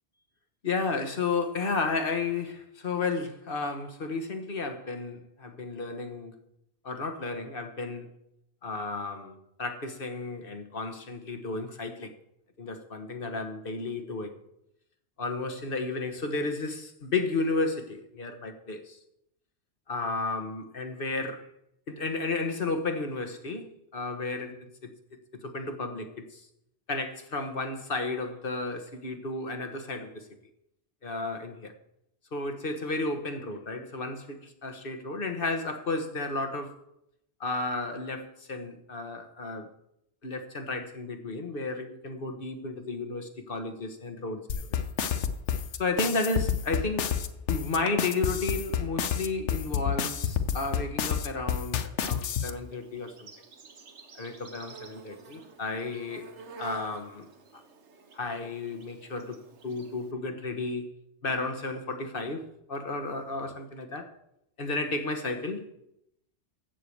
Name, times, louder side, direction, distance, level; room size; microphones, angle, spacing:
voice 1, 0.6-6.3 6.8-8.1 8.6-12.1 12.6-14.3 15.2-19.0 19.9-21.5 21.9-24.9 25.3-26.4 26.9-30.3 31.0-31.7 32.3-36.8 37.4-39.7 40.2-44.8 45.8-53.3 54.1-56.3 56.6-57.3 58.1-60.9 61.2-64.1 64.6-65.7, left 3 dB, 50° left, 1.4 m, -33 dB
sound 1, 44.5-52.5, left 8 dB, 80° left, 1.1 m, -29 dB
Insect, 52.5-60.1, right 5 dB, 75° right, 1.5 m, -49 dB
14.5 x 4.8 x 8.4 m
omnidirectional pair, 1.2 m